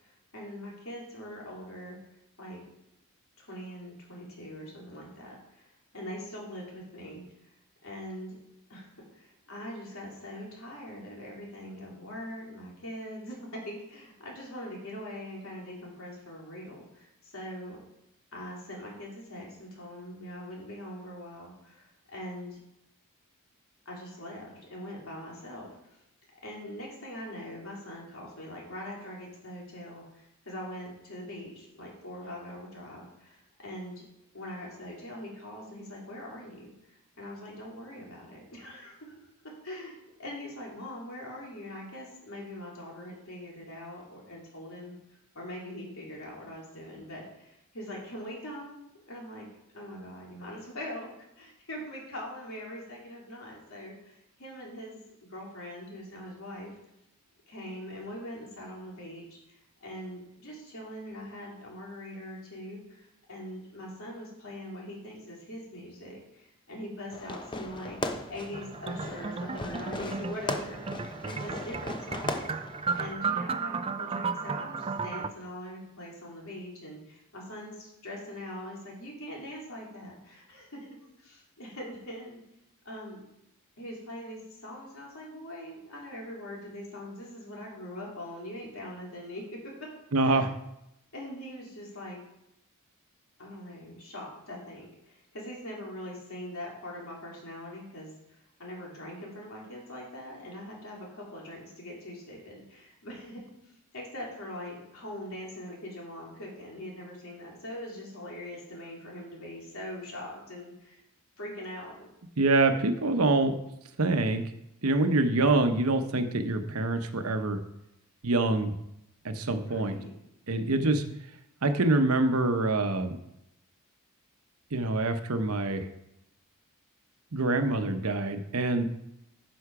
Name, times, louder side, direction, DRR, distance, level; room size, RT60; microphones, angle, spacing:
voice 1, 0.0-2.0 2.4-2.6 3.4-7.2 7.8-8.4 8.7-17.8 18.3-22.6 23.8-25.7 26.4-34.0 34.3-39.1 39.6-44.9 45.3-49.5 49.7-51.1 51.4-55.0 55.3-56.7 57.5-59.2 59.8-68.0 68.3-72.5 72.9-80.9 81.2-82.4 82.8-83.2 83.8-89.9 90.2-90.5 91.1-92.2 93.4-111.0 111.4-112.1 119.7-120.1, left 1 dB, 65° left, -3 dB, 3.4 m, -42 dB
Fireworks, 67.1-73.1, left 2 dB, 20° left, 0.8 m, -38 dB
sound 1, 68.5-75.3, right 5 dB, 25° right, 0.4 m, -34 dB
voice 2, 90.1-90.5 112.4-113.6 114.0-114.4 114.8-117.6 118.2-118.7 119.2-120.0 120.5-121.0 121.6-123.2 124.7-125.9 127.3-128.8, right 2 dB, 75° right, 7 dB, 0.9 m, -25 dB
11.5 x 6.3 x 4.9 m, 0.83 s
head